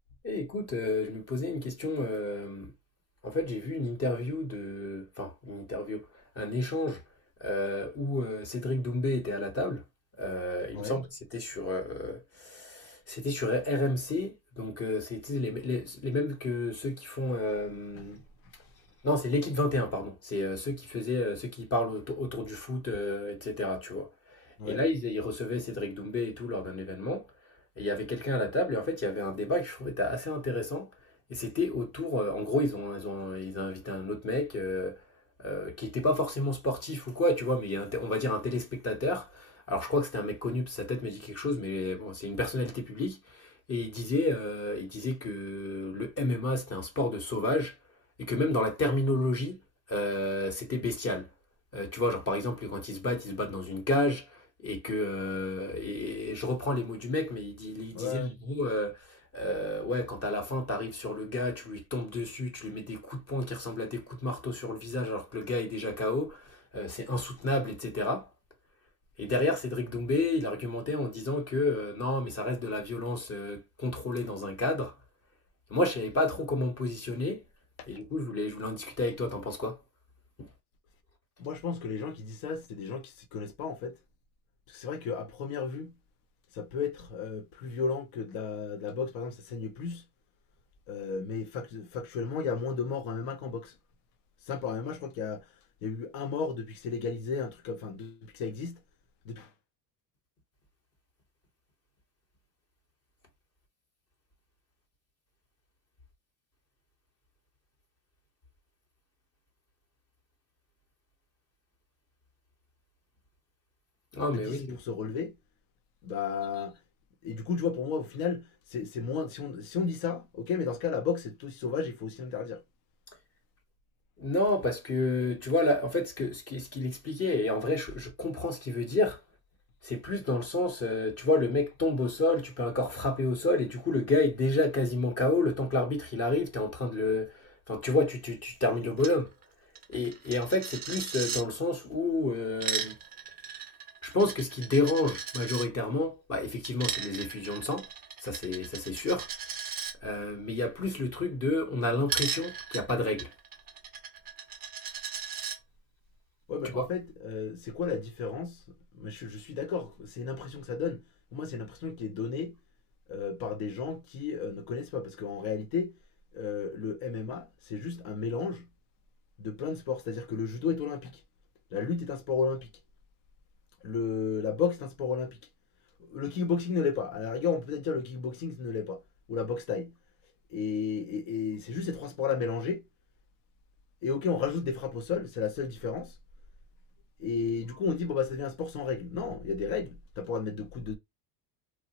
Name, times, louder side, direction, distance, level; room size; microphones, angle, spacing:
voice 1, 0.2-2.7 3.2-6.1 6.4-7.0 7.4-9.8 10.2-18.2 19.0-24.1 24.6-27.2 27.8-30.9 31.3-34.9 35.4-47.7 48.2-49.6 49.9-51.3 51.7-68.3 69.2-74.9 75.7-77.4 77.9-79.8 80.4-80.5 114.1-114.8 124.2-129.2 129.8-139.3 139.9-142.9 144.0-147.9 148.2-149.3 150.0-153.3 156.7-156.9, left 2 dB, 30° left, 0.8 m, -30 dB
voice 2, 57.9-58.3 81.4-83.9 84.7-85.9 86.5-90.0 90.9-93.7 94.5-95.4 95.8-98.8 99.3-99.5 114.3-115.3 116.0-116.7 117.2-118.4 118.7-122.6 156.5-158.6 158.9-161.0 161.3-162.5 163.1-165.9 166.3-168.7 169.4-171.1 171.7-172.7 173.8-175.4 176.0-179.0 179.3-179.9 180.5-182.8 184.0-186.1 187.2-191.0, left 6 dB, 70° left, 0.7 m, -33 dB
Coin (dropping), 139.0-139.2 139.4-139.5 139.8-141.4 142.4-145.7 146.6-149.9 152.1-155.6, right 7 dB, 25° right, 0.3 m, -36 dB
3.0 x 2.0 x 2.8 m
supercardioid pair, 105°, 48 cm